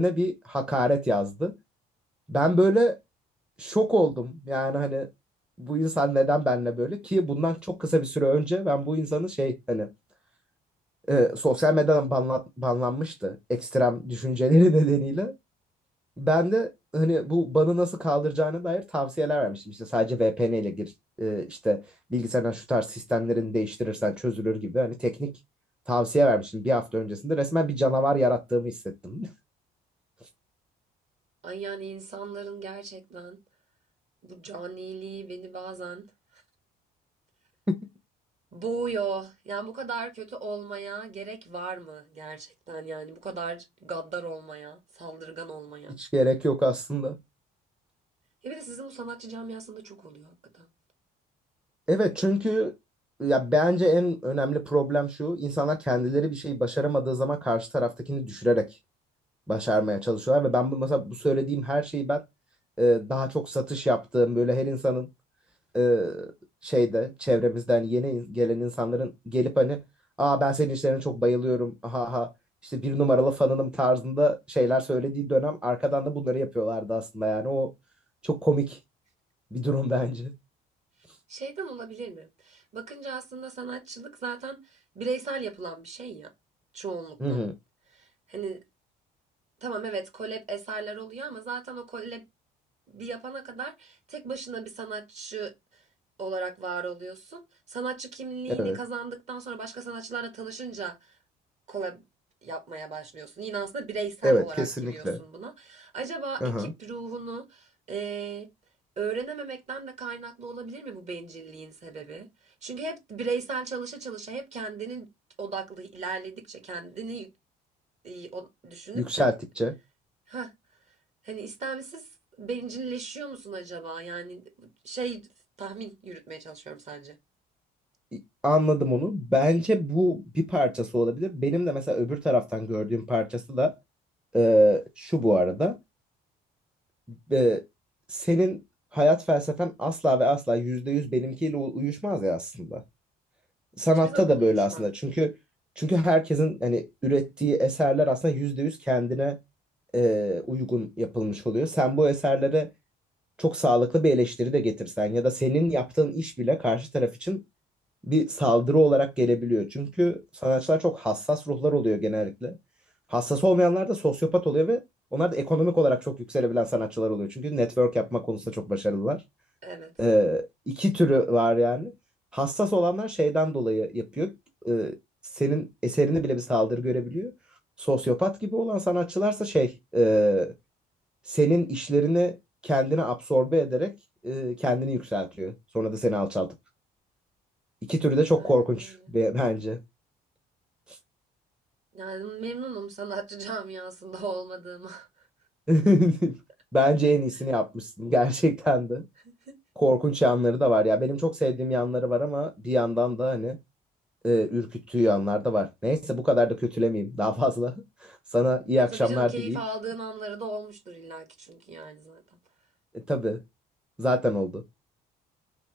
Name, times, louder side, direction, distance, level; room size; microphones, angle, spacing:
voice 1, 0.0-1.5 2.3-3.0 3.6-5.1 5.6-9.9 11.1-15.3 16.2-20.9 21.2-21.8 22.1-25.3 25.9-29.3 37.7-37.8 46.0-47.2 51.9-52.7 53.2-58.7 59.5-62.2 62.8-65.1 65.7-66.3 66.6-69.8 70.2-72.3 72.6-77.7 78.2-78.8 79.5-80.3 87.2-87.5 98.6-98.8 104.2-105.2 106.4-106.7 118.9-119.7 128.1-133.7 134.3-135.8 137.3-137.6 138.1-138.6 138.9-142.8 143.8-145.3 145.8-149.4 149.9-152.7 153.4-157.4 158.0-162.6 163.1-164.8 165.1-169.2 170.0-171.9 172.3-174.3 174.6-175.0 175.3-177.3 177.8-180.5 181.3-182.4 182.6-183.9 184.2-186.5 187.9-189.8 195.7-196.4 196.7-199.0 199.8-203.6 204.2-209.6 212.9-213.4 214.0-214.6, equal, 5° right, 0.6 m, -25 dB
voice 2, 31.4-33.4 34.2-36.1 38.5-46.0 48.4-50.7 81.3-86.3 86.7-87.4 87.9-88.6 89.6-92.2 92.9-95.5 96.2-97.4 97.7-101.2 101.7-102.0 102.4-108.5 109.0-112.3 112.6-115.1 115.4-117.3 118.0-119.3 120.3-120.5 121.2-122.1 122.4-125.3 125.6-127.2 143.8-144.9 169.6-169.9 188.3-189.0 191.9-195.1 199.3-199.6 208.9-212.4, right 4 dB, 45° right, 1.2 m, -36 dB
3.4 x 2.7 x 4.4 m
cardioid pair, 110°, 17 cm